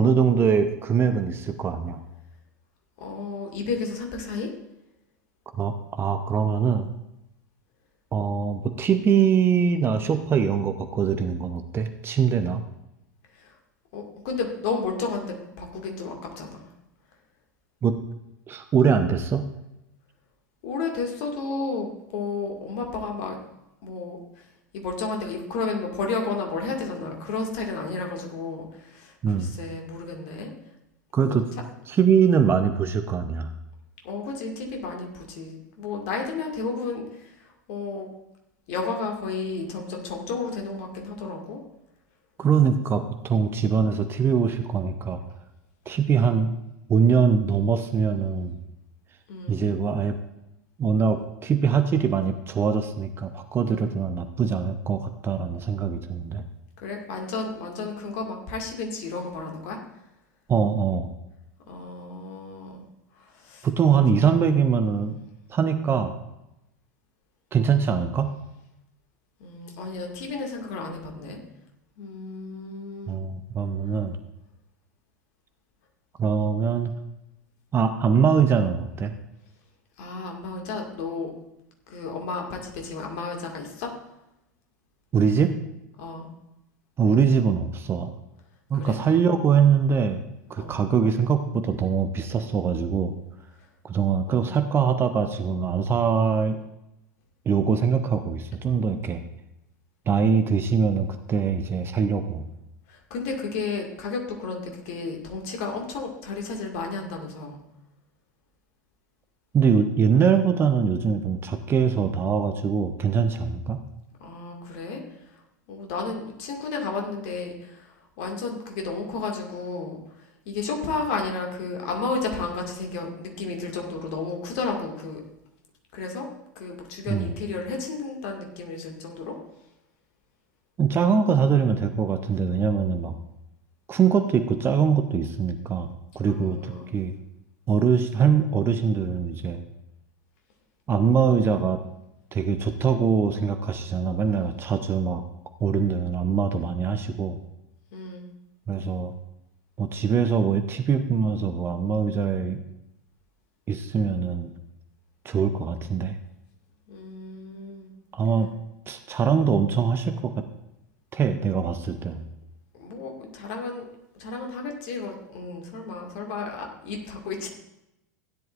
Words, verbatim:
어느 정도의 금액은 있을 거 아니야? 어, 이백에서 삼백 사이? 그럼, 아, 그러면은, 어, 뭐, 티비나 소파 이런 거 바꿔드리는 건 어때? 침대나? 어, 근데 너무 멀쩡한데 바꾸기 좀 아깝잖아. 뭐, 오래 안 됐어? 오래됐어도 뭐 엄마 아빠가 막 뭐 이 멀쩡한 데가 이거 그러면 뭐 버리거나 뭘 해야 되잖아. 그런 스타일은 아니라 가지고 음. 글쎄 모르겠네. 그래도 자, 티비는 많이 보실 거 아니야? 어, 그지. 티비 많이 보지. 뭐 나이 들면 대부분 어 여가가 거의 점점 정적으로 되는 것 같긴 하더라고. 그러니까 보통 집안에서 티비 보실 거니까 티비 한 오 년 넘었으면은 음. 이제 뭐 아예 워낙 티비 화질이 많이 좋아졌으니까 바꿔드려도 난 나쁘지 않을 것 같다라는 생각이 드는데. 그래? 완전 완전 큰 거 막 팔십 인치 이런 거 말하는 거야? 어, 어. 어, 보통 한 이, 삼백이면은 사니까 괜찮지 않을까? 음, 아니 난 티비는 생각을 안 해봤네. 음, 어, 그러면은, 그러면, 아, 안마의자는 어때? 아, 안마 의자 너 그 엄마 아빠 집에 지금 안마 의자가 있어? 우리 집? 어, 아, 우리 집은 없어. 그러니까 그래? 살려고 했는데 그 어, 가격이 생각보다 너무 비쌌어가지고 그동안 계속 살까 하다가 지금 안 살려고 생각하고 있어. 좀 더 이렇게 나이 드시면은 그때 이제 살려고. 근데 그게 가격도 그런데 그게 덩치가 엄청 자리 차지를 많이 한다면서. 근데 요- 옛날보다는 요즘에 좀 작게 해서 나와가지고 괜찮지 않을까? 아, 그래? 어, 나는 친구네 가봤는데 완전 그게 너무 커가지고 이게 소파가 아니라 그 안마의자 방 같이 생겨 느낌이 들 정도로 너무 크더라고. 그 그래서 그 뭐 주변 음. 인테리어를 해친다는 느낌이 들 정도로. 작은 거 사드리면 될 것 같은데, 왜냐면은 막 큰 것도 있고 작은 것도 있으니까. 그리고 아, 특히 어르신, 할, 어르신들은 이제 안마의자가 되게 좋다고 생각하시잖아. 맨날 자주 막 어른들은 안마도 많이 하시고. 음, 그래서 뭐 집에서 뭐 티비 보면서 뭐 안마의자에 있으면은 좋을 것 같은데. 음, 아마 자랑도 엄청 하실 것 같아. 내가 봤을 때. 뭐 자랑은 자랑은 하겠지. 뭐, 음, 설마 설마 아, 입 닫고 있지.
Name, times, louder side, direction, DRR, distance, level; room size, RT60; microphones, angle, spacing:
voice 1, 0.0-2.0 5.6-6.9 8.1-12.6 17.8-18.0 18.5-19.5 29.2-29.5 31.1-31.4 31.9-33.5 42.4-45.2 45.9-46.5 46.9-48.6 49.5-50.2 50.8-56.4 60.5-61.1 63.6-65.2 65.5-66.1 67.5-68.3 73.1-74.2 76.2-76.9 77.7-79.1 85.1-85.5 87.0-88.1 88.7-90.2 90.5-93.1 93.8-96.6 97.5-99.2 100.1-102.4 109.5-113.8 127.1-127.3 130.8-133.2 133.9-137.1 137.7-139.6 140.9-141.8 142.3-145.2 145.6-147.4 148.7-149.1 149.8-152.6 153.7-154.5 155.2-156.2 158.1-158.5 158.9-160.4 161.1-162.2, right 6 dB, 25° right, 9 dB, 0.8 m, -23 dB
voice 2, 3.0-4.5 13.4-13.5 13.9-16.7 20.6-23.4 23.8-24.2 24.7-30.5 31.2-31.4 32.4-32.5 34.0-37.3 37.7-38.1 38.7-41.6 49.3-49.6 56.8-59.8 61.7-62.9 63.3-63.7 69.4-71.4 72.0-73.2 80.0-81.3 81.9-83.9 86.0-86.3 88.7-89.0 90.6-90.8 94.3-94.6 102.9-107.6 114.2-115.0 115.7-120.0 120.5-125.2 125.9-126.3 126.6-129.4 136.3-136.9 147.9-148.3 156.9-157.9 162.7-163.8 164.2-167.5, left 4 dB, 50° left, 2 dB, 2.1 m, -32 dB
16.0 x 10.5 x 2.5 m, 0.89 s
figure-of-eight pair, 85°, 10 cm